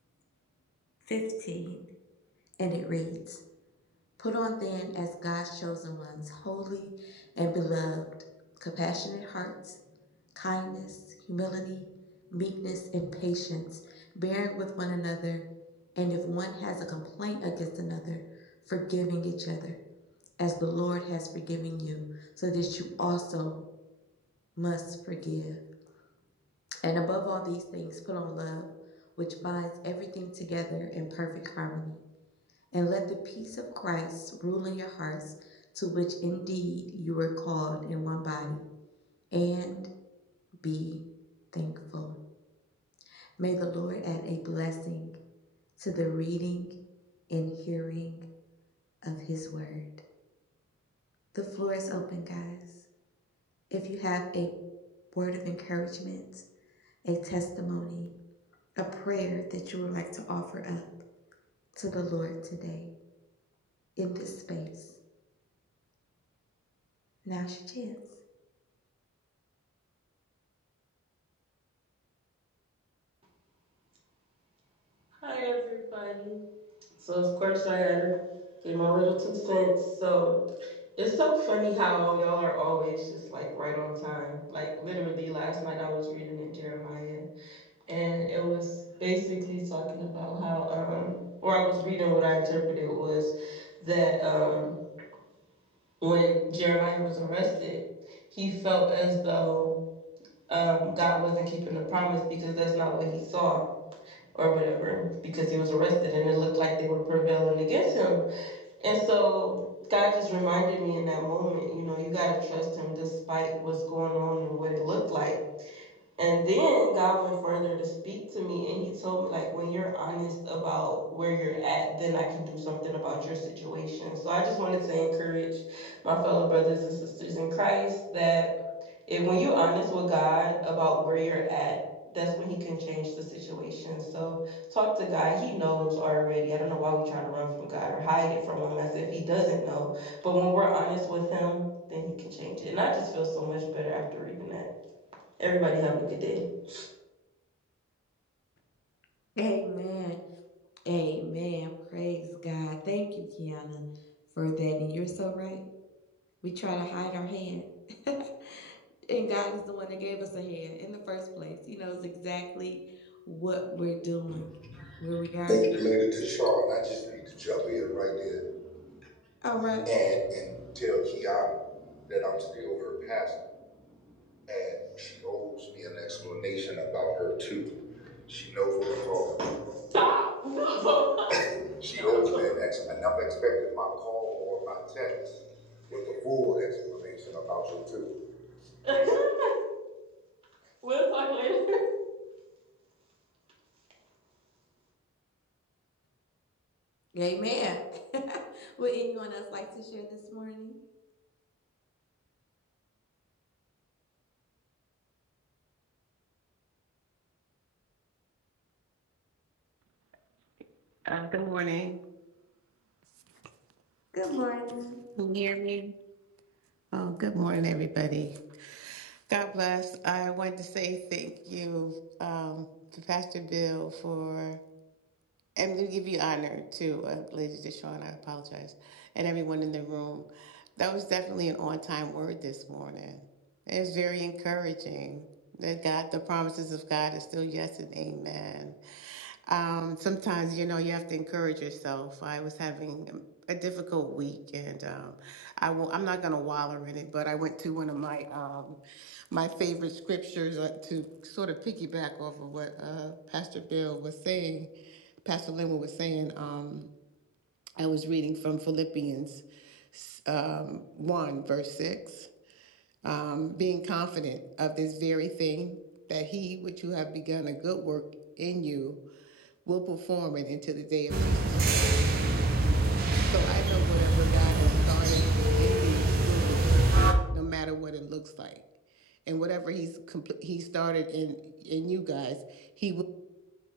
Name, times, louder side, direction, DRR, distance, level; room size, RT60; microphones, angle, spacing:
voice 1, 1.1-1.8 2.6-3.4 4.2-8.0 8.6-9.7 10.4-11.0 11.3-11.8 12.3-15.4 16.0-18.2 18.7-19.8 20.4-23.6 24.6-25.6 26.7-28.7 29.2-32.0 32.7-38.6 39.3-39.8 40.6-41.0 41.5-42.2 43.1-45.1 45.8-46.7 47.3-48.2 49.0-49.8 51.3-52.6 53.7-54.5 55.1-56.4 57.0-58.1 58.8-60.8 61.8-62.9 64.0-64.9 67.2-67.9 149.4-150.2 150.8-153.8 154.4-155.6 156.4-157.6 158.0-158.1 158.4-158.8 159.1-162.8 163.3-164.5 165.0-165.7 169.4-169.9 197.1-200.8 214.1-215.0, equal, 50° left, 5 dB, 1.0 m, -33 dB
voice 2, 75.2-76.4 77.0-78.1 78.6-87.6 87.9-88.7 89.0-94.8 96.0-97.8 98.1-99.8 100.5-103.7 104.1-109.6 109.9-115.3 115.6-115.9 116.2-128.5 129.1-131.8 132.1-141.6 141.9-144.6 145.4-146.9 179.4-179.5 179.9-181.3 181.9-182.1 188.8-189.5 190.8-191.8, right 1 dB, 25° right, -3 dB, 2.1 m, -28 dB
voice 3, 164.3-165.1 165.5-169.1 169.9-173.3 174.5-179.6 181.3-185.4 185.9-188.1 188.6-188.7, equal, 5° left, -4 dB, 1.6 m, -31 dB
voice 4, 211.0-212.0 215.2-215.9 216.9-224.6 225.6-233.2 233.7-235.3 235.6-256.9 257.8-262.3 262.6-262.7 263.0-265.8 266.1-268.1 268.4-269.0 269.3-272.0 273.3-277.0 277.3-278.5 279.3-281.4 281.6-283.0, right 5 dB, 75° right, 12 dB, 0.4 m, -33 dB
sound 1, 271.1-277.1, right 2 dB, 45° right, 0.7 m, -24 dB
8.1 x 6.0 x 3.9 m, 1.0 s
head